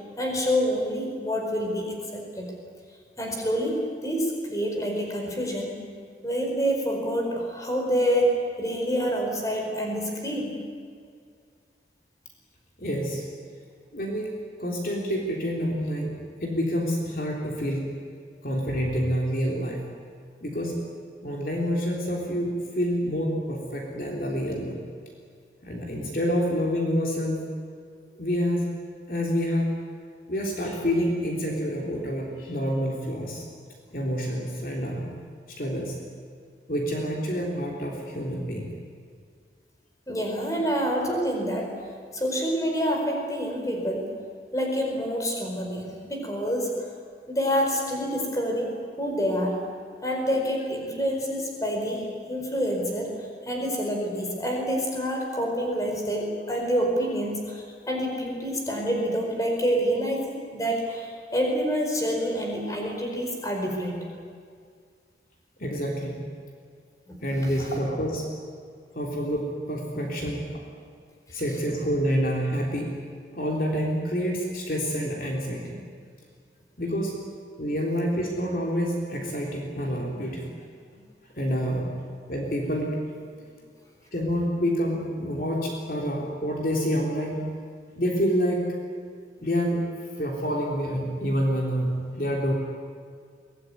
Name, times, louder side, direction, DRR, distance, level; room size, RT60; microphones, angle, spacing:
voice 1, 0.2-2.5 3.2-5.8 6.2-10.6 40.1-41.8 42.1-44.1 44.5-46.7 47.3-48.7 49.0-49.6 50.0-53.1 53.5-64.0 67.1-67.7 71.3-71.4, equal, 20° left, 1 dB, 4.7 m, -27 dB
voice 2, 12.8-13.2 13.9-14.3 14.6-17.8 18.4-19.8 20.4-20.8 21.2-24.8 25.6-27.4 28.2-28.7 29.1-29.7 30.3-33.4 33.9-35.1 35.6-36.0 36.7-38.7 40.4-40.5 65.6-66.2 67.2-68.3 68.9-70.6 71.3-72.9 73.3-75.8 76.8-77.1 77.6-80.5 81.4-81.9 82.3-83.0 84.1-87.4 88.0-88.6 89.4-89.8 90.2-92.5, equal, 50° left, -1 dB, 3.4 m, -27 dB
23.0 x 19.5 x 9.6 m, 2.1 s
head